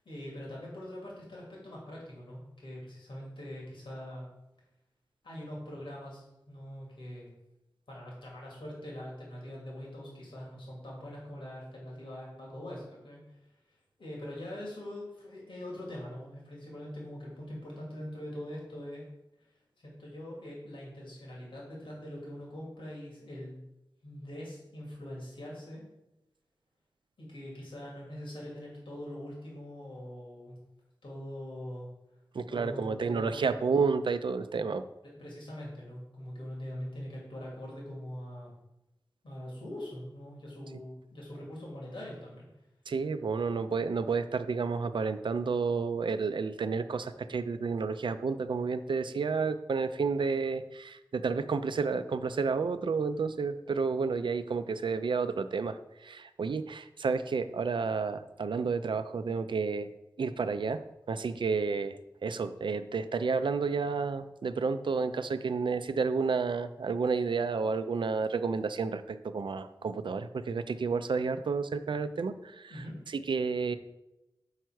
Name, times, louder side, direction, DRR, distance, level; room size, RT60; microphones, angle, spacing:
voice 1, 0.1-4.3 5.2-7.3 7.9-13.4 13.7-19.0 19.8-23.6 24.0-25.8 27.2-30.6 31.0-31.9 32.5-33.5 35.0-38.5 39.2-42.5 72.7-72.9, left 1 dB, 85° left, -4 dB, 2.2 m, -43 dB
voice 2, 32.3-34.8 42.9-59.9 60.2-60.8 61.1-62.0 62.2-72.8 73.1-73.8, right 4 dB, 75° right, 10 dB, 0.4 m, -31 dB
5.6 x 4.6 x 6.2 m, 0.94 s
wide cardioid pair, 70°, 8 cm